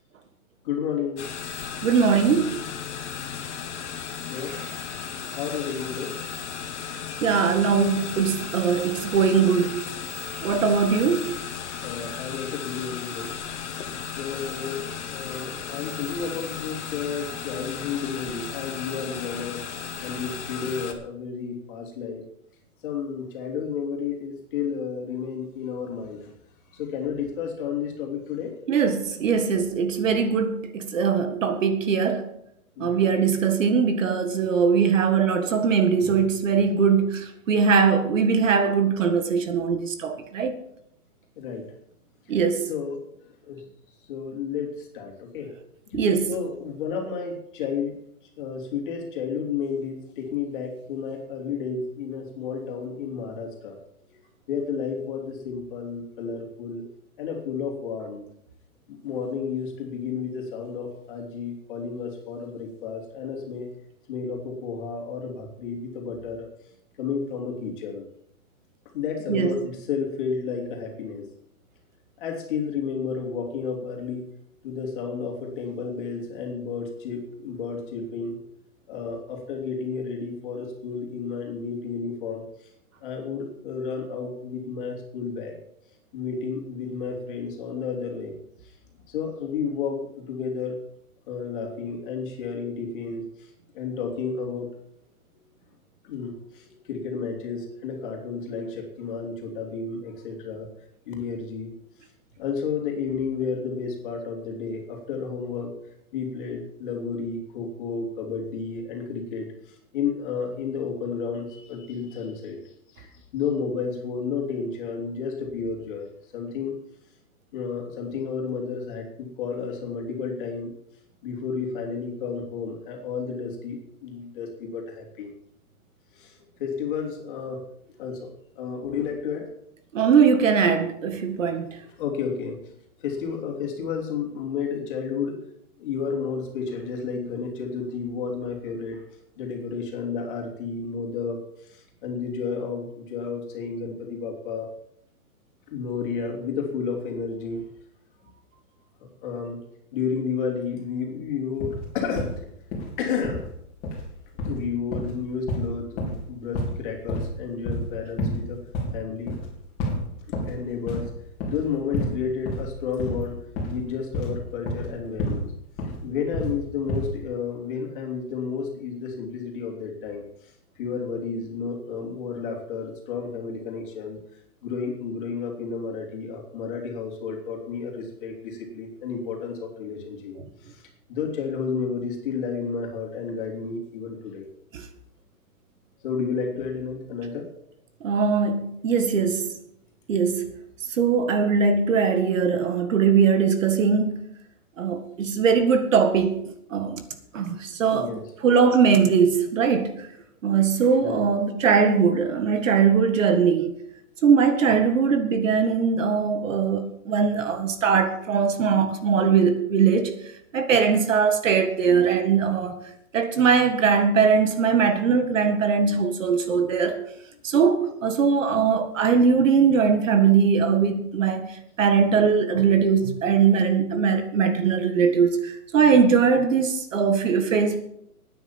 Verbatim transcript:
Good morning. Good morning. Yes. How are you doing today? Yeah, now it's uh, it's going good. What about you? Uh, I'm also doing good. So, uh, I'm thinking about this uh, childhood memories as we are uh, and live today uh, a very fast life. Some childhood memories is still uh, remain in our mind. So, can we discuss on this topic today? Yes, yes, yes. It's very good ex- uh, topic here. Uh, we are discussing because uh, we have a lots of memory, so it's very good. We have we will have a good conversation on this topic, right? Right. Yes, So, so let's start. Okay. yes. So one of my child uh, sweetest childhood memories take me back to my early days in a small town in Maharashtra, where the life was simple, colorful, and a full of warmth. Morning used to begin with the sound of Aji calling us for a breakfast and a smell, smell of a poha or a bhakri with a butter coming from a kitchen. That aroma Yes. itself felt like a happiness. I still remember walking up early to the sound of a temple bells and birds, chirp, birds chirping. Uh, after getting ready for school in my neat uniform, I would run out with my school bag, meeting with my friends on the other way. So we walked together, uh, laughing and sharing tiffins and talking about mm, cricket matches and cartoons like Shaktiman, Chota Bheem, et cetera. Junior G. Also, the evening were the best part of the day. After homework, we played lagori, kho kabaddi, and cricket in uh, in the open grounds until sunset. No mobile phone, no tension, just a pure joy. Something, uh, something our mothers had to call us a multiple time before we finally come home, and all the dusty, dusty but happy. Festivals uh, also. Uh, would you like to add? Oh no, you can add a few point. Okay, okay. Festival uh, festivals m- made childhood even more special. Just like Ganesh Chaturthi was my favorite. The decoration, the aarti, modak, and the joy of joy of saying Ganpati Bappa Moria with a full of energy. Um, During Diwali, we, we would we wore new clothes, brushed crackers, enjoyed parents with the family and neighbors. Those moments created a strong bond with just our culture and values. When I miss the most, uh, when I miss the most is the simplicity of that time. Fewer worries, no uh, more laughter, strong family connection. Growing, growing up in a Marathi, uh, Marathi household taught me a respect, discipline, and importance of relationship. Those childhood memories still live in my heart and guide me even today. So, would you like to add any- another? Uh, yes, yes, yes. So I would like to add here. Uh, today we are discussing. Uh, it's very good topic. Uh, so Yes, full of memories, right? Uh, so right. uh, childhood, uh, my childhood journey. So my childhood began in uh, uh, one uh, start from a small small vil- village. My parents are stayed there, and uh, that's my grandparents, my maternal grandparents' house also there. So, uh, so uh, I lived in joint family uh, with my parental relatives and parent, ma- maternal relatives. So I enjoyed this uh, f- phase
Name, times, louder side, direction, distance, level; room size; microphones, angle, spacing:
voice 1, 0.6-1.2 4.3-4.6 5.4-6.2 10.9-11.0 11.8-13.4 14.1-19.6 20.0-22.2 22.8-26.3 26.7-28.5 32.8-33.1 41.4-41.7 42.7-43.6 44.1-45.5 45.9-46.0 46.3-48.0 48.4-53.8 54.5-56.8 57.2-58.2 58.9-63.7 64.1-66.5 67.0-68.0 68.9-71.3 72.2-74.3 74.6-78.4 78.9-82.7 83.0-85.6 86.1-88.3 89.1-90.8 91.3-94.7 96.0-100.7 101.1-101.7 102.4-105.7 106.1-116.7 117.5-120.7 121.2-125.3 126.1-127.6 128.0-129.5 131.2-131.3 132.0-132.6 133.0-135.4 135.8-139.0 139.4-144.7 145.7-147.7 149.2-149.6 149.9-152.4 153.0-153.5 154.4-158.6 158.9-159.4 160.3-161.1 161.4-163.4 163.7-165.5 166.0-174.2 174.6-180.3 180.6-184.5 186.0-187.5 197.9-198.3 201.0-201.3 205.3-205.4, left 6 dB, 35° left, 3.2 m, -31 dB
sound 1, 1.2-20.9, left 7 dB, 50° left, 2.0 m, -35 dB
voice 2, 1.8-2.6 4.4-4.6 7.2-9.9 10.4-11.4 28.7-32.3 32.8-40.6 42.3-42.7 45.9-46.4 69.3-69.7 129.9-131.8 180.4-180.5 184.7-184.9 188.0-189.6 190.1-190.6 190.9-194.2 194.8-197.0 197.3-200.1 200.4-203.8 204.2-210.1 210.5-212.8 213.1-217.0 217.4-227.8, right 6 dB, 60° right, 1.9 m, -21 dB
sound 2, 151.6-152.3 152.7-152.9 153.2-153.5 153.8-154.1 154.4-156.2 156.5-156.8 157.1-157.4 157.6-157.9 158.2-158.5 158.7-159.0 159.3-159.5 159.8-160.6 160.9-161.1 161.4-161.6 161.9-162.2 162.5-165.5 165.8-166.6 166.9-167.2, left 1 dB, 20° left, 3.4 m, -29 dB
12.0 x 9.7 x 7.3 m
hypercardioid pair, 165°, 44 cm